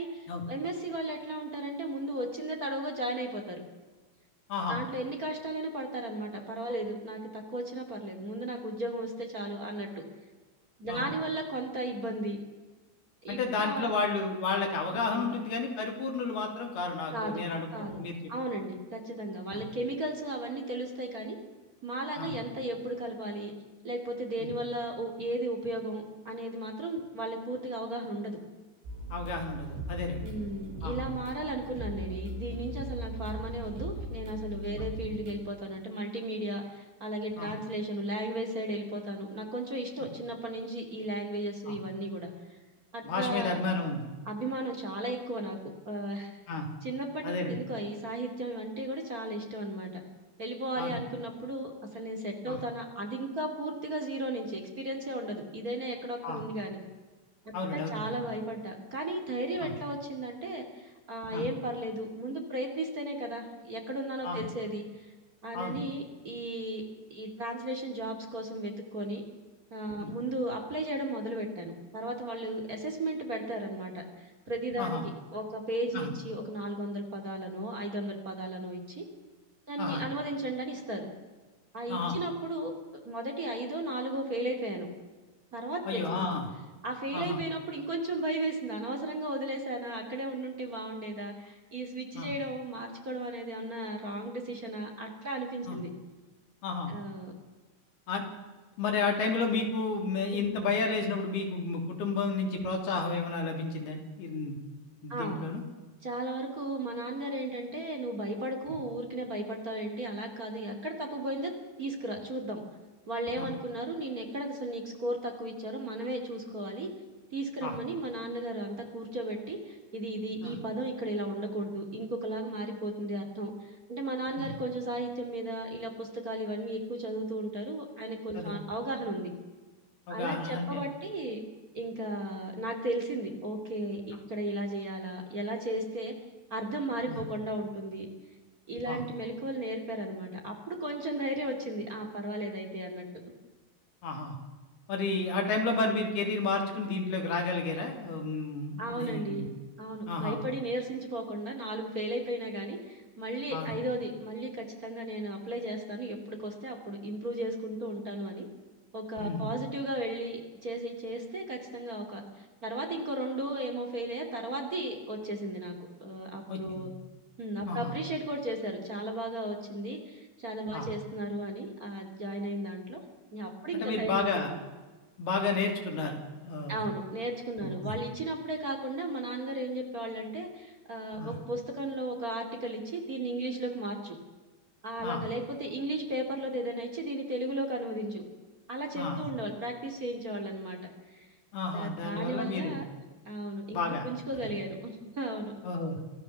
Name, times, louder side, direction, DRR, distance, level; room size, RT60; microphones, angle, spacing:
voice 1, 0.0-3.6 4.7-10.0 10.8-12.4 13.2-13.9 14.9-15.3 17.1-17.4 17.7-18.0 18.3-21.4 21.8-23.5 23.8-28.4 30.2-42.3 42.9-43.6 44.2-45.6 45.8-46.4 46.8-50.0 50.4-56.8 57.4-65.1 65.4-66.8 67.1-69.2 69.7-75.0 75.3-79.0 79.7-81.1 81.7-82.7 83.0-84.9 85.5-86.3 86.8-95.9 96.9-97.3 100.3-100.6 102.5-102.7 105.1-105.4 106.0-111.5 111.8-112.6 113.1-116.9 117.3-129.3 130.1-131.4 131.7-136.1 136.5-138.1 138.7-143.1 148.8-149.5 149.8-158.5 158.9-165.7 166.0-166.9 167.4-173.0 173.3-174.6 176.7-184.2 184.8-188.2 188.7-191.3 191.7-192.8 193.3-195.5, right 1 dB, 25° right, 2 dB, 2.4 m, -35 dB
voice 2, 13.3-18.3 19.5-19.6 22.2-22.3 24.4-24.5 29.1-30.3 30.8-31.1 34.8-34.9 37.4-37.5 41.7-41.8 43.0-44.1 46.5-46.7 47.2-47.6 50.8-51.0 52.5-52.6 56.2-56.4 57.5-58.1 59.6-59.7 61.3-61.4 64.2-64.4 65.5-65.8 70.0-70.1 74.8-75.0 75.9-76.1 79.8-80.0 81.9-82.2 85.9-86.4 87.1-87.4 92.1-92.3 95.7-95.8 96.6-96.9 98.1-98.2 98.8-104.6 105.0-105.6 113.4-113.5 117.6-117.7 120.4-120.6 124.4-124.5 128.3-128.6 130.1-130.8 137.1-137.2 138.9-139.0 144.0-144.4 144.9-149.5 150.1-150.4 153.5-153.7 159.2-159.5 166.5-166.9 167.7-167.9 170.7-170.9 173.8-174.5 175.2-176.2 176.4-176.8 177.6-177.9 181.2-181.4 185.0-185.3 188.9-189.3 191.5-192.8 193.7-194.1 195.6-196.0, left 3 dB, 65° left, 2 dB, 5.0 m, -32 dB
sound 1, 28.9-35.4, right 1 dB, 80° right, 7.9 m, -39 dB
26.0 x 16.0 x 7.1 m, 1.3 s
omnidirectional pair, 5.0 m